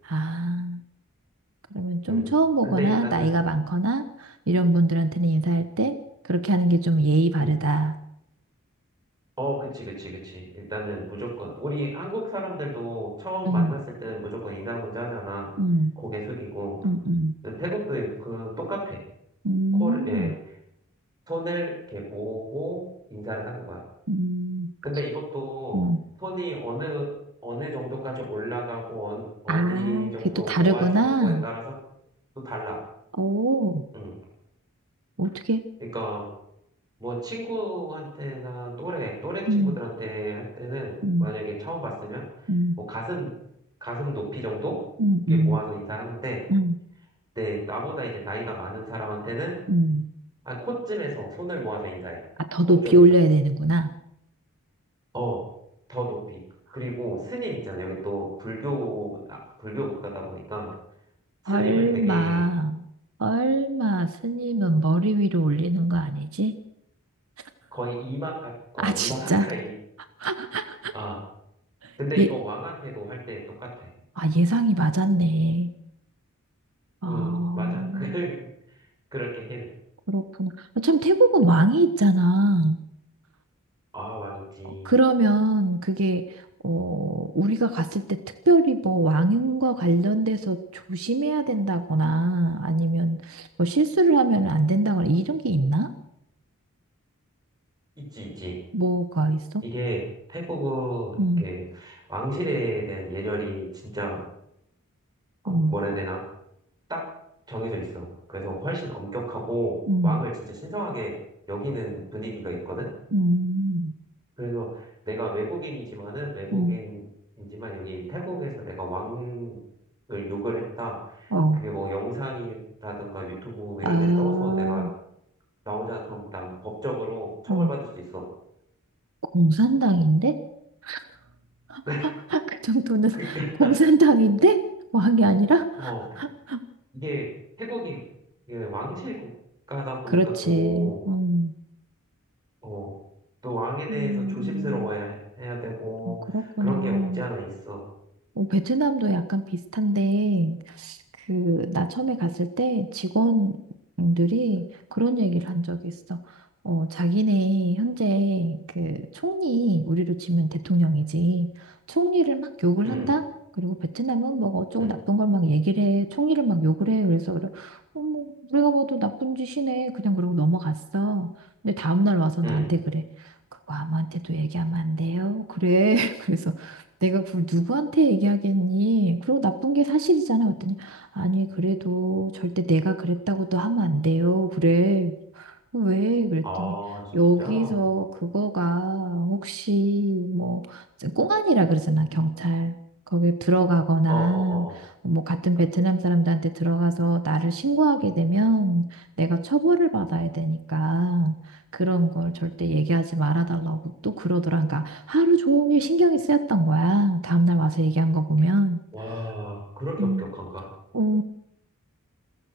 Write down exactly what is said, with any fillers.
아, 그러면 좀 음, 처음 근데 보거나 나는, 나이가 많거나 이런 분들한테는 인사할 때 그렇게 하는 게 좀 예의 바르다. 어, 그치, 그치, 그치. 일단은 무조건, 우리 한국 사람들도 처음 음, 만났을 때는 무조건 인사 먼저 하잖아. 음, 고개 숙이고. 음, 음, 태국도 그 똑같아. 코를, 예, 음, 손을 이렇게 모으고 인사를 하는 거야. 음, 근데 이것도 음. 손이 어느, 어느 정도까지 올라가고, 어, 어디 아, 그게 또 정도 모아지는 거에 다르구나. 따라서 또 달라. 오, 응. 어떻게? 그러니까, 뭐 친구한테나 또래 또래 음, 친구들한테 할 때는 음, 만약에 처음 봤으면 뭐 음, 가슴 가슴 높이 정도 음, 이렇게 음, 모아서 인사하는데 음, 네 나보다 이제 나이가 많은 사람한테는 음. 한 코쯤에서 손을 모아서 인사해. 아, 더 코 높이 쪽에서 올려야 되는구나. 어더 높이 그리고 스님 있잖아요. 여기 또 불교 아, 불교 국가다 보니까 스님을 되게 얼마, 얼마 스님은 머리 위로 올리는 거 아니지? 거의 이마 가, 아, 어 이마 진짜? 가까이 아 근데 이거 예, 왕한테도 할 때 똑같아. 아, 예상이 맞았네. 응 맞아 아, 그 그렇게 해. 그렇구나. 아, 참, 태국은 왕이 있잖아. 아, 왕이지. 그러면 그게, 어, 우리가 갔을 때 특별히 뭐 왕과 관련돼서 조심해야 된다거나 아니면 뭐 실수를 하면 안 된다거나 이런 게 있나? 있지, 있지. 뭐가 있어? 이게 태국은 응, 이렇게 왕실에 대한 예절이 진짜 그 응, 뭐라 해야 되나? 딱 정해져 있어. 그래서 훨씬 엄격하고 응, 왕을 진짜 신성하게 여기는 분위기가 있거든. 응, 그래서 내가 외국인이지만은 응, 외국인이지만 여기 태국에서 내가 왕을 욕을 했다. 그게 어, 뭐 영상이라든가 유튜브 이런 데 떠서 내가 아, 나오잖아. 그럼 난 법적으로 어, 처벌받을 수 있어. 공산당인데? 그 정도는 공산당인데? 왕이 아니라? 어, 이게 태국이 그 왕실 국가다 보니까 그렇지. 또, 음, 어, 또 왕에 대해서 음, 조심스러워야 해야 어, 되고 그런 게 그렇구나. 없지 않아 있어. 어, 베트남도 약간 비슷한데, 그, 나 처음에 갔을 때 직원들이 그런 얘기를 한 적이 있어. 어, 자기네 현재 그 총리, 우리로 치면 대통령이지, 총리를 막 욕을 응, 한다? 그리고 베트남은 뭐 어쩌고 응, 나쁜 걸 막 얘기를 해. 총리를 막 욕을 해. 그래서, 그래, 어, 뭐, 우리가 봐도 나쁜 짓이네. 그냥 그러고 넘어갔어. 근데 다음날 와서 응. 나한테 그래. 그거 아무한테도 얘기하면 안 돼요. 그래. 그래서 내가 그걸 누구한테 얘기하겠니? 그리고 나쁜 게 사실이잖아. 그랬더니 아니 그래도 절대 내가 그랬다고도 하면 안 돼요. 그래. 왜? 그랬더니 아, 진짜? 여기서 그거가 혹시 뭐 꽁안이라 그러잖아 경찰. 거기에 어, 들어가거나 어, 어. 뭐 같은 베트남 사람들한테 들어가서 나를 신고하게 되면 내가 처벌을 받아야 되니까 그런 걸 절대 얘기하지 말아달라고 또 그러더라. 그러니까 하루 종일 신경이 쓰였던 거야. 다음날 와서 얘기한 거 보면. 와, 그렇게 음, 엄격한가? 어,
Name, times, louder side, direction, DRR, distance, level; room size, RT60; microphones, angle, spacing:
voice 1, 0.0-0.8 1.7-6.0 6.2-7.9 13.5-13.7 15.6-15.9 16.8-17.3 19.4-20.3 24.1-24.7 25.7-26.0 29.5-31.4 33.2-33.8 35.2-35.6 39.5-39.8 41.0-41.3 42.5-42.8 45.0-45.6 46.5-46.8 49.7-50.1 52.5-53.9 61.4-62.8 63.2-66.5 68.8-69.5 70.2-70.9 71.8-72.3 74.2-75.7 77.0-78.2 80.1-82.8 84.8-88.2 88.5-95.9 98.7-99.6 101.2-101.4 105.5-105.7 109.9-110.3 113.1-113.9 116.5-116.8 121.3-121.6 123.8-124.9 127.5-127.7 129.3-130.4 130.8-131.0 131.7-131.8 132.3-134.6 134.9-136.6 140.1-141.5 143.9-144.9 146.1-147.2 148.4-153.6 154.0-156.2 156.6-163.2 163.6-171.3 171.6-173.3 173.7-186.7 187.1-192.8 193.1-194.7 195.0-201.4 201.7-208.8 210.0-210.2 210.9-211.2, right 2 dB, 70° right, 10 dB, 1.2 m, -23 dB
voice 2, 2.6-3.3 7.4-7.5 9.4-15.5 16.0-16.8 17.4-19.0 19.7-20.3 21.3-22.8 23.1-23.8 24.8-25.8 26.2-27.1 27.4-31.7 32.4-32.8 33.9-34.1 35.9-36.3 37.0-42.5 42.8-43.3 43.8-44.8 45.3-46.4 47.4-49.6 50.5-52.2 52.6-53.0 55.1-55.4 55.9-56.4 56.7-60.7 61.4-62.4 67.7-69.7 70.9-71.2 72.0-74.0 77.1-78.4 79.1-79.7 83.9-84.9 98.0-98.9 99.6-100.0 100.3-104.3 105.4-106.2 106.9-107.0 107.5-109.8 110.0-111.1 111.5-112.9 114.4-117.1 117.4-119.6 120.1-121.3 121.6-124.9 125.7-127.8 128.1-128.2 131.9-132.1 133.2-133.7 135.8-136.0 136.9-137.3 137.6-138.1 138.5-139.3 139.7-141.0 142.6-142.9 143.4-147.8 162.8-163.1 164.8-164.9 172.4-172.7 186.4-187.0 187.4-187.8 194.1-194.8 208.9-210.7, right 1 dB, 20° right, 1 dB, 7.2 m, -32 dB
27.5 x 15.0 x 6.4 m, 0.78 s
head